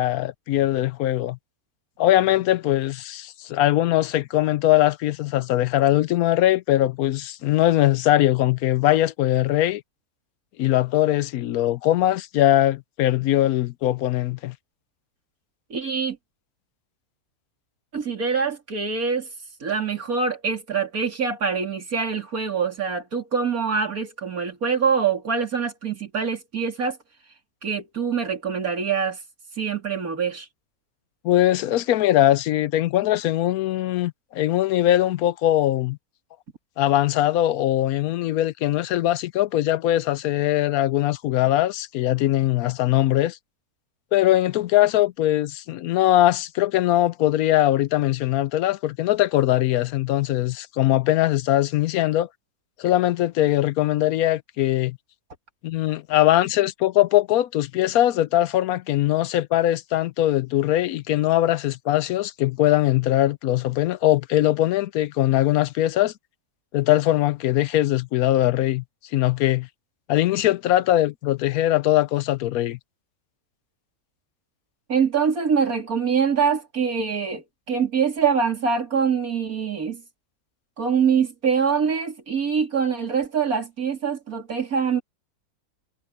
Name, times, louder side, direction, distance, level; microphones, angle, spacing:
voice 1, 0.0-1.4 2.0-9.8 10.6-14.5 31.2-36.0 36.8-43.4 44.1-52.3 52.8-55.0 55.6-66.1 66.7-68.8 69.1-69.7 70.1-72.8, left 14 dB, 75° left, 1.0 m, -21 dB
voice 2, 15.7-16.2 17.9-19.3 19.6-27.0 27.6-29.2 29.6-30.5 74.9-80.0 80.8-85.0, right 6 dB, 65° right, 3.5 m, -24 dB
omnidirectional pair, 1.7 m